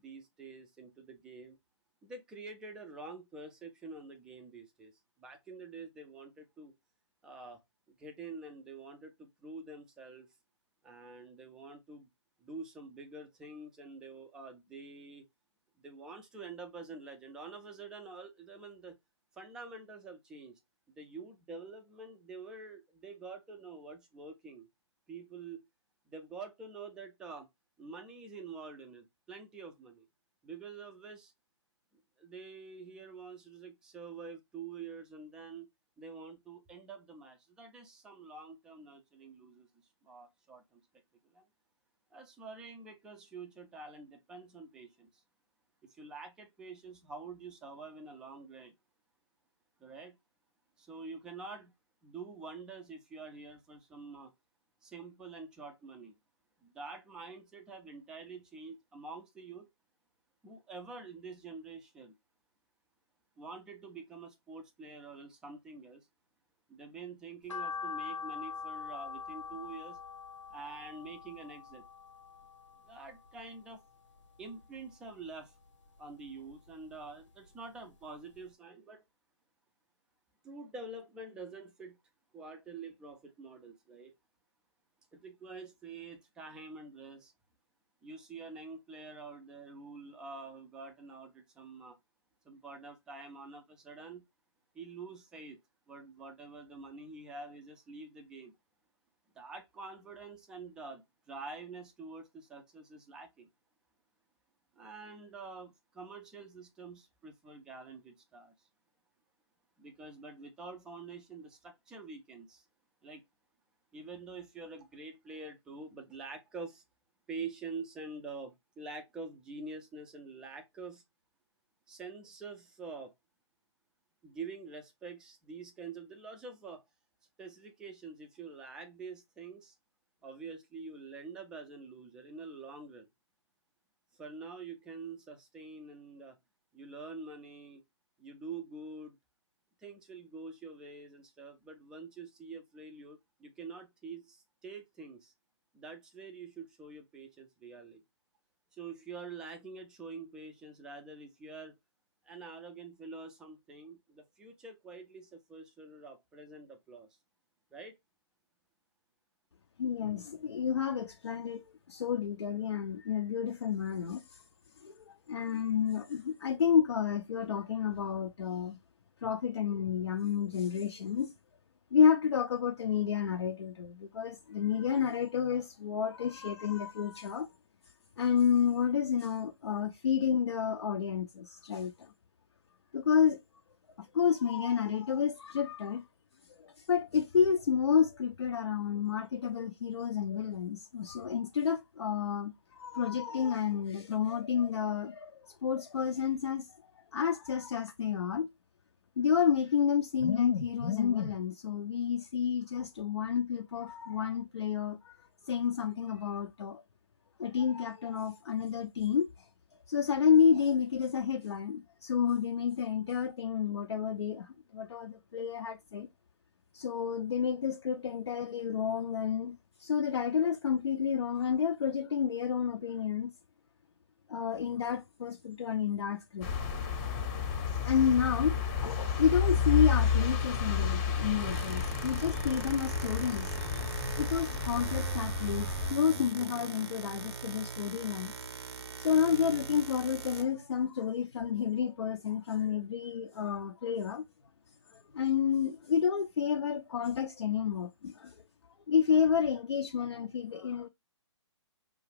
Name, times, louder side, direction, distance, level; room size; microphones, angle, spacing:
voice 1, 0.0-1.6 2.0-4.9 5.2-6.7 7.2-7.6 8.0-10.3 10.8-12.1 12.4-15.2 15.8-19.0 19.3-20.5 21.0-24.7 25.1-25.7 26.1-27.5 27.8-30.1 30.4-31.3 32.2-35.7 36.0-39.7 40.0-40.8 41.3-41.4 42.1-45.1 45.9-48.7 49.8-50.2 50.8-51.7 52.0-54.3 54.8-56.1 56.6-59.7 60.4-62.1 63.4-66.0 66.7-70.0 70.5-71.8 72.9-73.8 74.4-75.5 76.0-79.0 80.4-82.0 82.3-84.1 85.1-87.3 88.0-92.0 92.4-94.2 94.7-95.6 95.9-98.5 99.4-101.0 101.3-103.5 104.8-108.5 109.8-112.6 113.0-113.2 113.9-116.8 117.3-121.0 121.9-123.1 124.2-126.8 127.4-129.7 130.2-133.1 134.2-136.4 136.7-137.8 138.2-139.2 139.8-145.3 145.7-148.0 148.7-151.8 152.3-157.1 157.7-158.0, right 4 dB, 5° right, 0.3 m, -47 dB
sound 1, 67.5-73.8 74.2-75.3 75.7-77.1 77.5-77.6 78.0-78.1 78.4-78.5, left 5 dB, 85° left, 0.8 m, -43 dB
voice 2, 159.8-161.6 161.9-164.4 164.8-168.8 169.2-171.3 171.9-177.5 178.2-182.1 182.9-183.4 184.0-186.0 186.6-196.7 197.1-198.5 199.2-205.2 205.5-206.8 207.4-209.5 209.9-216.1 216.7-223.3 224.3-226.5 227.8-228.6 228.8-233.6 234.2-238.3 239.0-244.2 245.1-248.3 248.9-250.9, left 7 dB, 65° left, 0.4 m, -30 dB
sound 2, 226.4-235.9, left 7 dB, 25° left, 0.7 m, -31 dB
sound 3, 231.2-240.4, right 6 dB, 60° right, 0.6 m, -40 dB
4.8 x 2.3 x 3.2 m
figure-of-eight pair, 135°, 16 cm